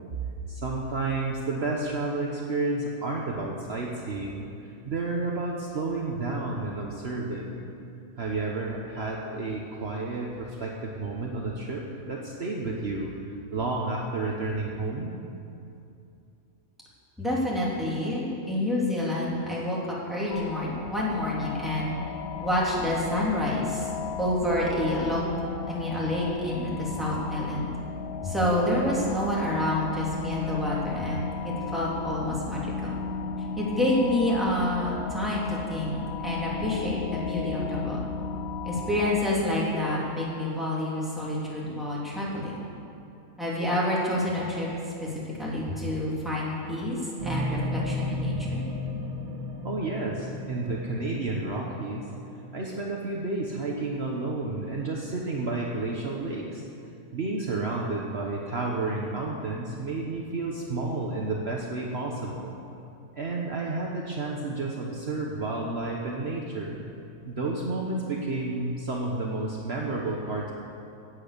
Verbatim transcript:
Sometimes the best travel experiences aren't about sightseeing, they're about slowing down and observing. Have you ever had a quiet, reflective moment on a trip that stayed with you long after returning home? Definitely, in New Zealand, I woke up early morn- one morning and watched the sunrise over a look, I mean a lake in the South Island. So there was no one around, just me and the water, and it felt almost magical. It gave me uh, time to think and appreciate the beauty of the world. Experiences like that make me value solitude while traveling. Have you ever chosen a trip specifically to find peace and reflection in nature? Oh, yes, in the Canadian Rockies, I spent a few days hiking alone and just sitting by glacial lakes. Being surrounded by towering mountains made me feel small in the best way possible. And I had the chance to just observe wildlife and nature. Those moments became some of the most memorable parts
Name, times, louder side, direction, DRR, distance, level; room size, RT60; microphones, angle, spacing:
voice 1, 0.5-7.7 8.2-13.2 13.5-15.2 49.6-52.0 52.5-56.6 57.1-62.6 63.2-66.8 67.2-70.5, right 3 dB, 50° right, -2 dB, 1.4 m, -31 dB
voice 2, 17.2-19.8 20.0-21.9 22.4-23.9 24.2-25.2 25.7-27.7 28.2-32.9 33.6-38.0 38.6-42.6 43.4-44.7 45.0-45.1 45.4-47.0 47.2-48.6, left 1 dB, ahead, -6 dB, 3.0 m, -28 dB
sound 1, 20.3-39.3, left 4 dB, 75° left, 1.3 m, -35 dB
sound 2, 47.2-52.8, left 1 dB, 85° right, 1.9 m, -34 dB
16.5 x 8.2 x 6.8 m, 2.7 s
omnidirectional pair, 1.5 m